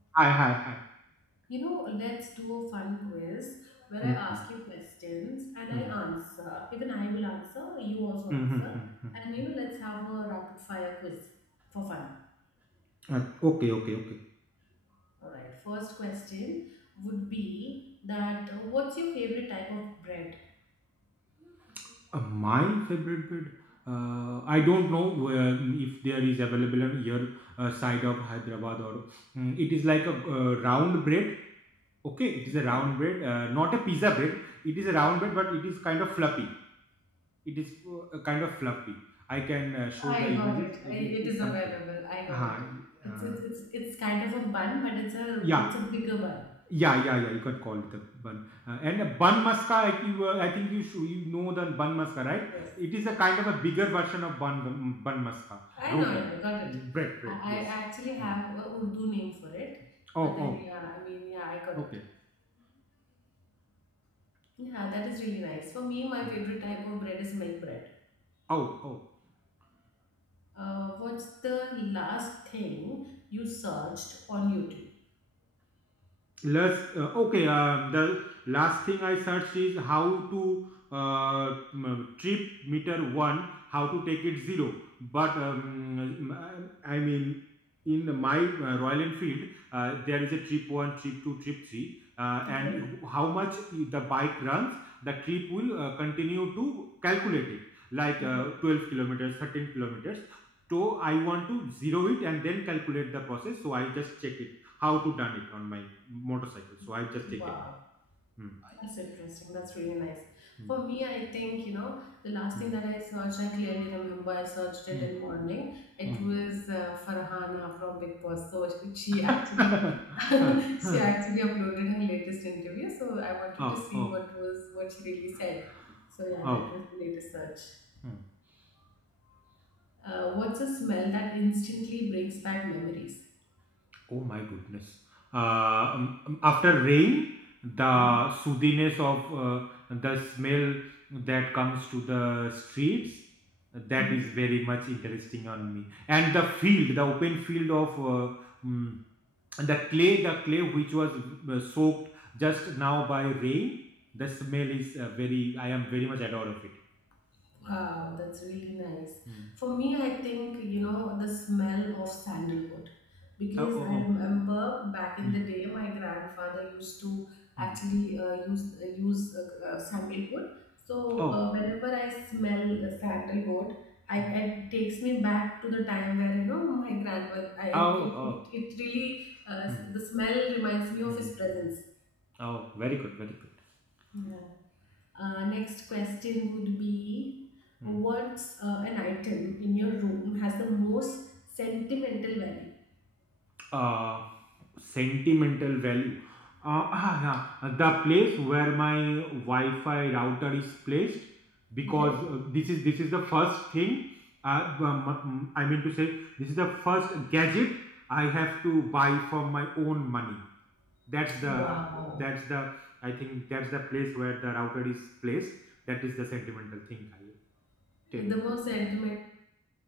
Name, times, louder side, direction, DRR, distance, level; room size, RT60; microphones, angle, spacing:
voice 1, 0.1-0.8 4.0-4.4 5.7-5.9 8.3-9.2 13.1-14.1 22.1-23.5 23.9-31.3 32.0-36.5 37.5-39.0 39.3-41.1 41.4-41.5 42.2-43.4 45.4-45.7 46.7-55.6 55.9-56.2 56.6-57.6 58.2-58.3 60.1-60.6 61.8-62.0 66.2-66.3 68.5-69.0 76.4-87.4 87.9-89.5 89.7-91.9 92.2-94.7 95.0-97.6 97.9-100.2 100.7-104.5 104.8-107.2 108.4-108.7 110.6-110.7 112.6-112.7 114.9-115.1 115.6-115.7 116.0-116.3 119.3-120.6 120.8-121.1 123.6-124.1 125.0-125.1 126.4-126.6 128.0-128.2 134.1-134.9 135.3-137.3 137.6-140.8 141.1-143.2 143.7-148.4 148.6-148.9 149.6-153.8 154.1-156.6 159.3-159.4 163.6-164.0 165.2-165.4 167.6-167.7 171.2-171.4 177.7-178.4 179.7-179.8 181.1-181.3 182.4-183.3 187.8-188.0 193.7-194.2 194.9-201.2 201.7-204.0 204.4-207.8 208.1-210.4 211.1-212.7 213.0-215.5 215.9-217.3 218.1-218.3, equal, 5° right, 1 dB, 0.3 m, -29 dB
voice 2, 1.5-8.8 9.1-11.2 11.7-12.2 15.2-16.7 17.0-20.4 32.5-32.9 40.0-42.7 43.0-46.5 52.5-52.6 53.1-53.2 55.8-56.8 57.3-59.8 60.2-61.9 64.6-67.9 70.6-74.9 92.5-92.9 98.2-98.5 106.8-106.9 107.2-107.8 108.8-119.9 120.2-125.6 126.2-127.7 130.0-133.2 137.9-138.2 144.0-144.3 145.5-145.6 157.6-162.9 163.4-170.5 170.9-173.8 174.1-181.8 184.1-184.5 185.1-187.5 187.8-191.3 191.6-192.7 201.8-202.2 211.4-212.3 218.1-219.1, left 2 dB, 70° left, 2 dB, 0.7 m, -33 dB
4.1 x 3.7 x 2.9 m, 0.74 s
head